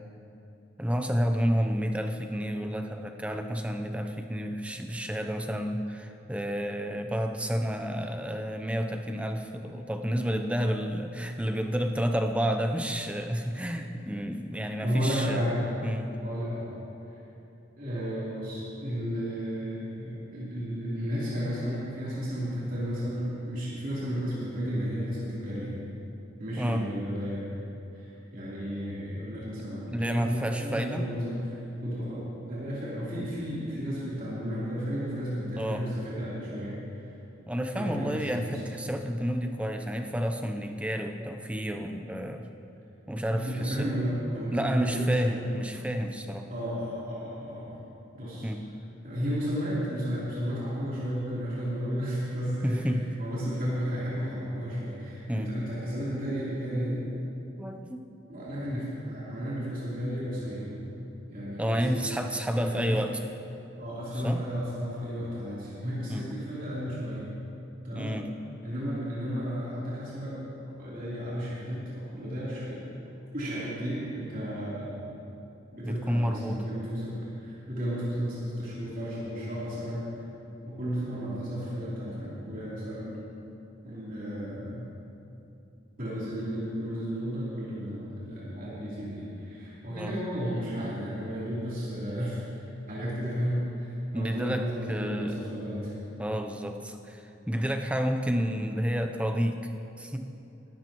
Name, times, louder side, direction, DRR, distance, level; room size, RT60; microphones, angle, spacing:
voice 1, 0.8-15.4 15.8-16.1 26.6-26.8 29.9-31.0 35.6-35.8 37.5-42.5 43.1-43.9 44.5-46.5 48.4-48.6 52.6-53.1 55.3-55.5 57.6-58.0 61.6-63.2 64.2-64.4 66.1-66.3 67.9-68.3 75.8-76.7 90.0-90.2 94.1-95.4 96.2-99.7 100.0-100.3, equal, 5° right, 5 dB, 0.6 m, -30 dB
voice 2, 14.8-15.6 16.2-16.8 17.8-25.8 26.4-27.5 27.9-36.7 37.7-38.6 43.3-45.5 46.5-47.7 48.1-48.5 49.0-57.0 58.3-60.7 61.3-62.1 62.5-63.0 63.8-67.3 67.8-68.1 68.6-70.4 70.6-72.8 73.3-75.0 75.7-80.2 80.6-83.2 83.8-84.9 86.0-95.9, equal, 45° right, -10 dB, 3.5 m, -33 dB
19.0 x 13.5 x 3.0 m, 2.8 s
head